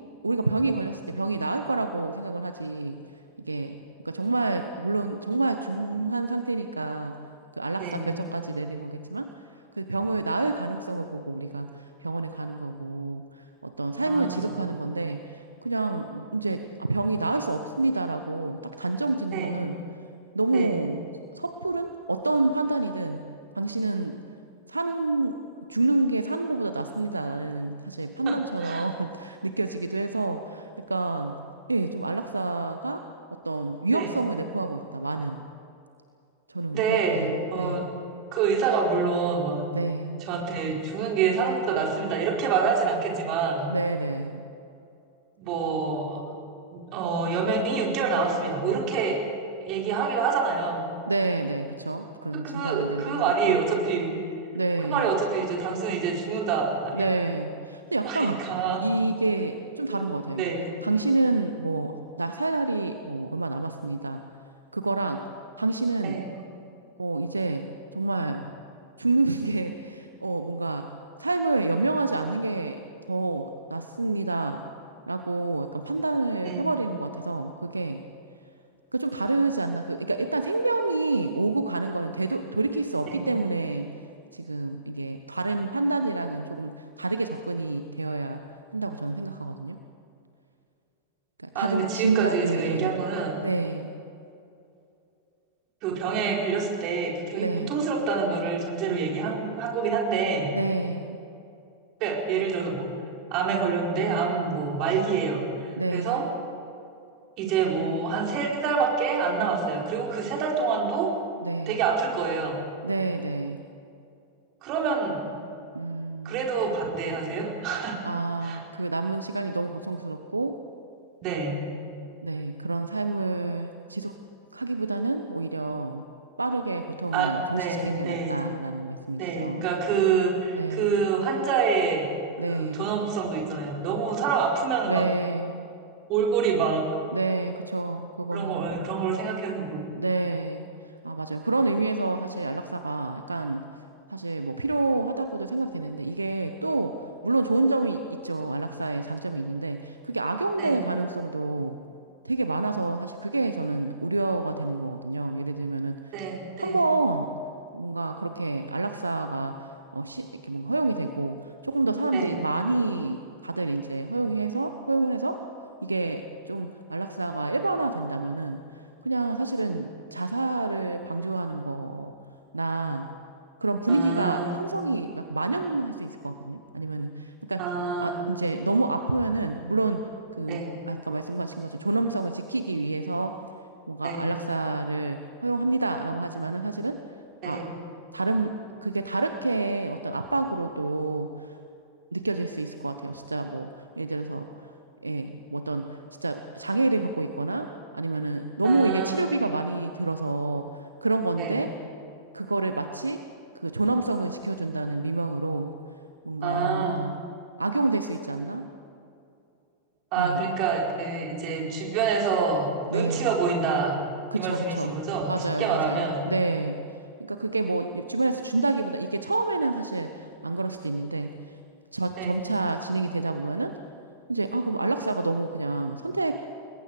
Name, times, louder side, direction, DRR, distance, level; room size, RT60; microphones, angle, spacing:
voice 1, 0.2-3.0 3.5-3.8 4.0-7.1 7.6-9.3 9.7-19.8 20.3-21.0 21.3-23.2 23.5-24.2 24.7-25.4 25.7-31.4 31.7-33.0 33.4-35.4 36.5-37.8 39.7-40.2 43.7-44.4 51.1-53.6 54.5-55.1 56.9-58.4 58.8-60.5 60.8-64.2 64.7-65.2 65.6-66.2 67.0-67.7 67.9-68.4 69.0-70.9 71.2-72.8 73.1-74.6 75.1-78.0 78.9-83.9 84.3-88.4 88.7-89.8 91.4-93.0 93.4-93.9 97.4-97.7 100.5-101.2 105.8-106.3 111.4-111.8 112.8-113.6 115.7-116.4 118.0-120.6 122.2-124.1 124.5-126.0 126.4-129.7 130.6-130.9 132.4-132.9 134.8-135.6 137.1-138.7 140.0-140.7 141.0-143.6 144.1-147.0 147.2-151.8 152.2-156.2 156.6-157.3 157.7-165.4 165.8-168.6 169.0-172.1 172.5-173.1 173.6-177.6 178.0-180.1 180.4-183.3 183.9-187.0 187.4-187.6 188.1-191.6 192.1-194.5 195.0-195.9 196.2-197.7 197.9-201.7 202.3-203.2 203.5-205.7 206.2-207.1 207.6-208.6 210.2-210.5 212.9-213.4 214.3-214.9 215.3-216.8 217.2-221.6 221.9-223.7 224.3-226.4, right 3 dB, 80° right, 7 dB, 0.9 m, -28 dB
voice 2, 7.8-8.1 14.1-14.5 19.3-19.6 20.5-20.8 28.3-28.8 33.9-34.1 36.7-38.0 38.3-39.7 40.3-43.7 45.4-46.3 46.7-49.2 49.6-50.9 52.3-54.2 54.8-57.1 58.0-58.9 59.9-60.0 60.4-60.7 66.0-66.2 76.4-76.7 83.1-83.3 91.5-93.3 95.8-100.6 102.0-102.9 103.3-106.2 107.4-111.2 111.7-112.6 114.6-115.3 116.2-118.0 118.4-118.6 121.2-121.6 127.1-128.4 129.2-132.1 132.5-135.1 136.1-136.9 138.3-139.9 150.6-150.8 156.1-156.8 162.1-162.4 173.9-174.6 177.6-178.2 180.5-180.7 184.0-184.3 187.4-187.7 198.6-199.2 201.4-201.6 206.4-207.0 210.1-213.9 214.3-216.2 222.2-222.4, right 5 dB, 40° right, -1 dB, 4.9 m, -27 dB
29.5 x 21.5 x 5.0 m, 2.6 s
figure-of-eight pair, 90°, 0 cm